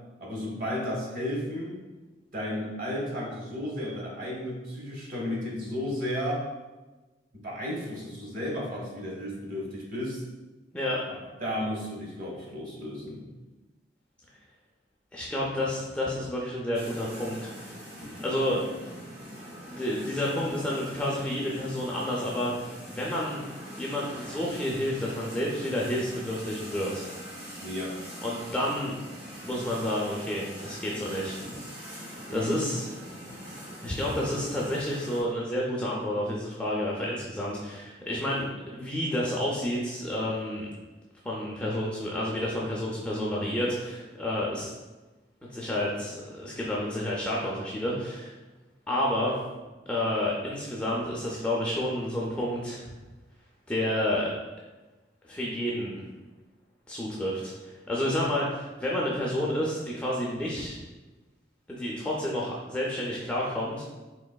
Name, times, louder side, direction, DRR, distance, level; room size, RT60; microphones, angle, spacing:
voice 1, 0.2-1.8 2.3-6.4 7.3-10.2 11.1-13.2 27.6-27.9 32.3-32.6, left 1 dB, 45° right, -3 dB, 0.8 m, -33 dB
voice 2, 15.1-17.8 18.2-18.6 19.7-23.4 23.8-27.1 28.2-29.0 29.4-31.4 32.3-32.9 33.8-40.7 41.2-44.7 45.5-48.3 48.9-49.4 49.9-52.8 53.7-54.3 55.3-56.0 56.9-60.8 61.7-63.8, left 1 dB, 5° left, -5 dB, 0.3 m, -30 dB
sound 1, 16.7-35.2, equal, 65° right, 1.3 m, -43 dB
3.9 x 2.8 x 2.2 m, 1.2 s
head